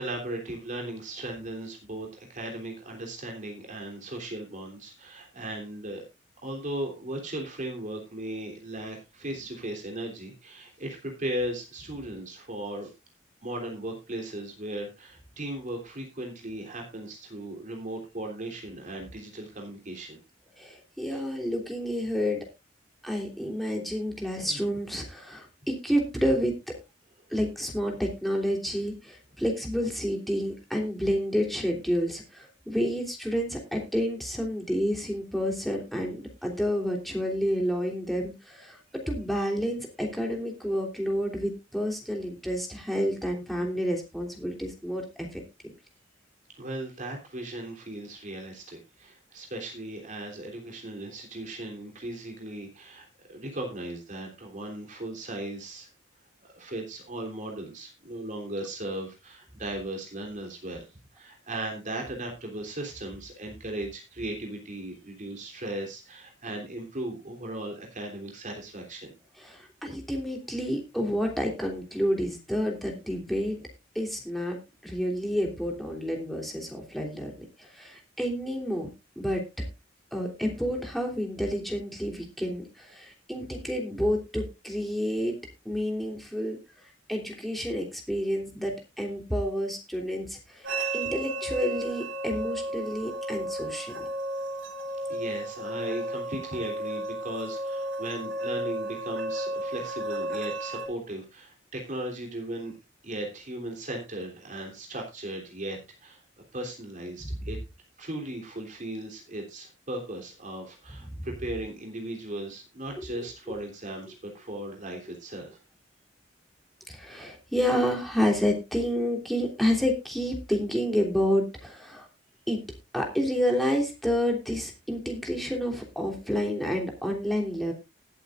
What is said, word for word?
Collaborative learning strengthens both academic understanding and social bonds. And uh, although virtual framework may lack face to face energy, it prepares students for modern workplaces where teamwork frequently happens through remote coordination and digital communication. Yeah, looking ahead, I imagine classrooms equipped with like smart technology, flexible seating, and blended schedules, where students attend some days in person and other virtually, allowing them to balance academic workload with personal interest, health, and family responsibilities more effectively. Well, that vision feels realistic, especially as educational institutions increasingly recognize that one full size fits all models no longer serve diverse learners well, and that adaptable systems encourage creativity, reduce stress, and improve overall academic satisfaction. Ultimately, what I conclude is that the debate is not really about online versus offline learning anymore, but uh, about how intelligently we can integrate both to create meaningful education experience that empowers students intellectually, emotionally, and socially. Yes, I completely agree because when learning becomes flexible yet supportive, technology driven yet human centered, and structured yet personalized, it truly fulfills its purpose of preparing individuals not just for exams but for life itself. Yeah, as I thinking, as I keep thinking about it, I realize that this integration of offline and online learning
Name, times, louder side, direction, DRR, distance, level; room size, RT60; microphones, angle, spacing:
voice 1, 0.0-6.0 6.4-12.9 13.4-20.2 21.1-21.2 46.6-55.9 56.4-60.9 61.1-69.2 95.1-102.8 103.0-106.2 106.5-107.6 108.0-115.6, right 1 dB, 40° right, 2 dB, 3.4 m, -37 dB
voice 2, 20.5-22.5 23.0-26.8 27.3-38.8 39.1-45.4 69.4-73.7 74.0-78.9 79.2-79.4 80.1-85.3 85.7-86.6 87.1-90.7 90.9-94.1 107.2-107.3 111.0-111.1 113.0-113.1 116.9-122.1 122.5-122.6 122.9-127.7, equal, ahead, 1 dB, 3.3 m, -29 dB
sound 1, 90.6-100.9, right 1 dB, 70° right, 4.0 m, -33 dB
20.0 x 8.3 x 2.5 m, 0.24 s
head